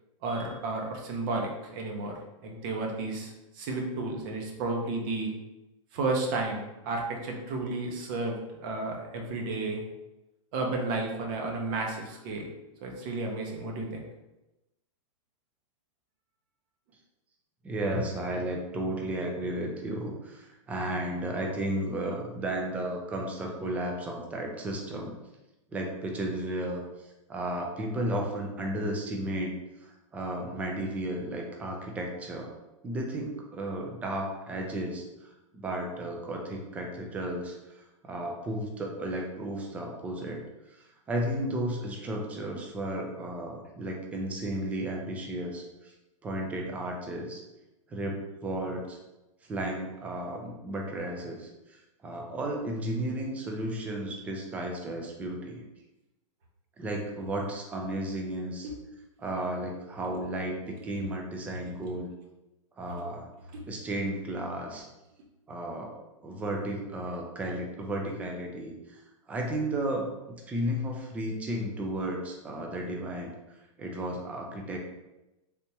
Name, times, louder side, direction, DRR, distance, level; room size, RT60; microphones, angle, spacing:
voice 1, 0.2-5.3 5.9-9.8 10.5-12.5 12.8-14.0 58.6-58.8 63.5-63.6, right 3 dB, 40° right, 1 dB, 0.7 m, -32 dB
voice 2, 17.6-25.1 25.7-29.5 29.8-32.5 32.8-40.4 40.7-45.9 46.2-47.4 47.9-49.0 49.5-55.6 56.8-58.7 59.2-62.1 62.8-63.3 63.6-64.8 65.5-65.9 66.2-69.0 69.3-73.3 73.8-74.8, right 1 dB, 10° right, 1 dB, 0.4 m, -34 dB
3.4 x 2.8 x 2.8 m, 0.98 s
supercardioid pair, 155°, 17 cm